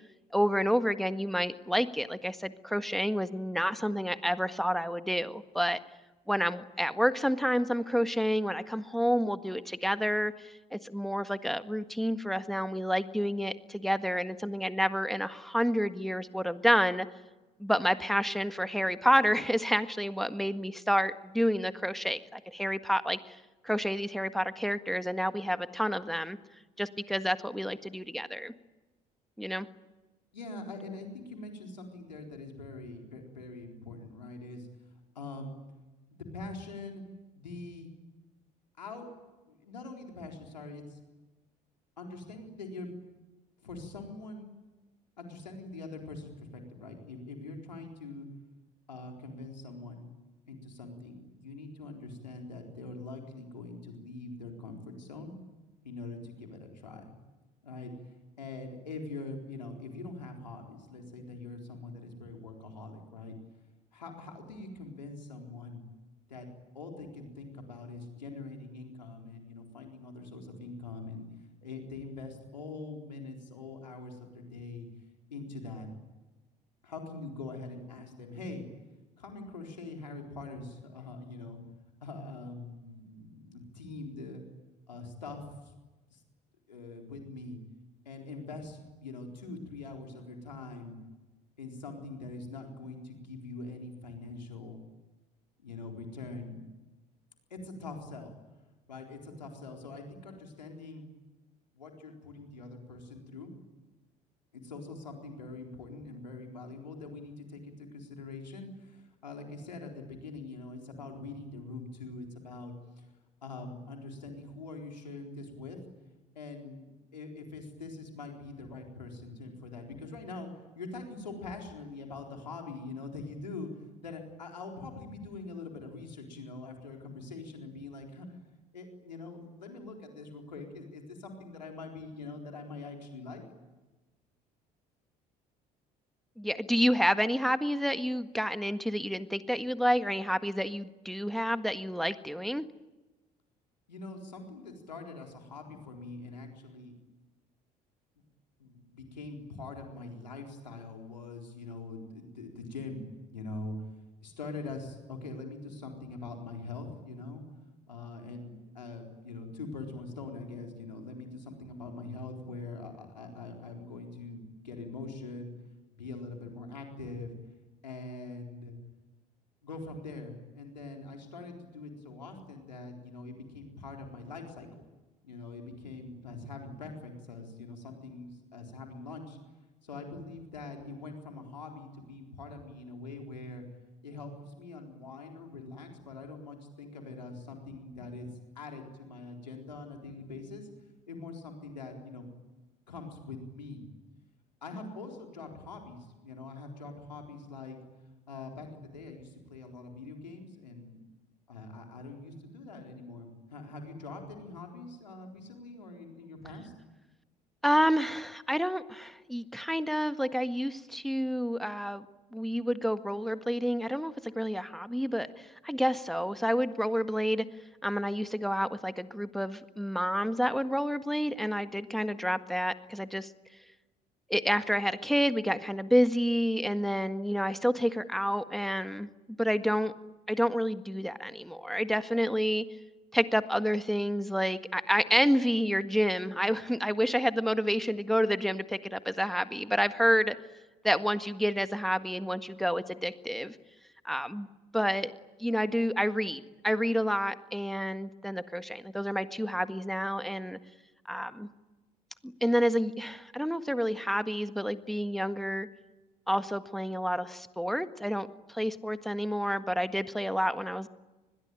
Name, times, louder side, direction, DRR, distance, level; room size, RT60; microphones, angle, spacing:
voice 1, 0.3-5.8 6.3-17.1 17.6-23.4 23.6-26.4 26.8-28.5 29.4-29.7 136.4-142.6 207.6-212.0 212.3-217.4 217.8-223.3 224.3-229.1 229.4-229.9 230.3-232.6 233.1-240.3 240.8-243.5 244.0-244.5 244.7-245.1 245.4-250.6 251.1-251.5 252.4-255.7 256.3-260.9, equal, ahead, 11 dB, 1.6 m, -29 dB
voice 2, 30.3-34.7 35.1-35.5 36.2-37.0 37.3-37.9 38.8-39.1 39.5-41.0 42.0-42.9 43.6-44.5 45.2-48.3 48.9-50.1 50.5-55.4 55.8-57.0 57.6-57.9 58.4-63.4 63.9-65.8 66.3-66.5 66.7-71.3 71.6-74.9 75.3-75.9 76.8-78.7 79.2-81.6 82.0-84.4 84.9-85.4 86.1-86.2 86.7-87.6 88.1-91.0 91.6-94.8 95.6-96.6 97.5-98.3 98.9-101.1 101.7-103.5 104.5-113.1 113.4-115.8 116.3-116.9 117.1-120.5 120.8-123.7 124.0-128.4 128.7-133.4 143.9-146.9 148.6-153.8 154.2-157.5 157.9-165.5 165.9-167.3 167.8-168.8 169.6-174.7 175.2-179.4 179.8-183.6 184.0-188.3 188.6-190.7 191.1-192.3 192.9-193.9 194.6-197.8 198.3-201.0 201.5-206.7, left 3 dB, 90° left, 2 dB, 4.0 m, -43 dB
29.0 x 21.5 x 9.1 m, 1.1 s
hypercardioid pair, 55°, 21 cm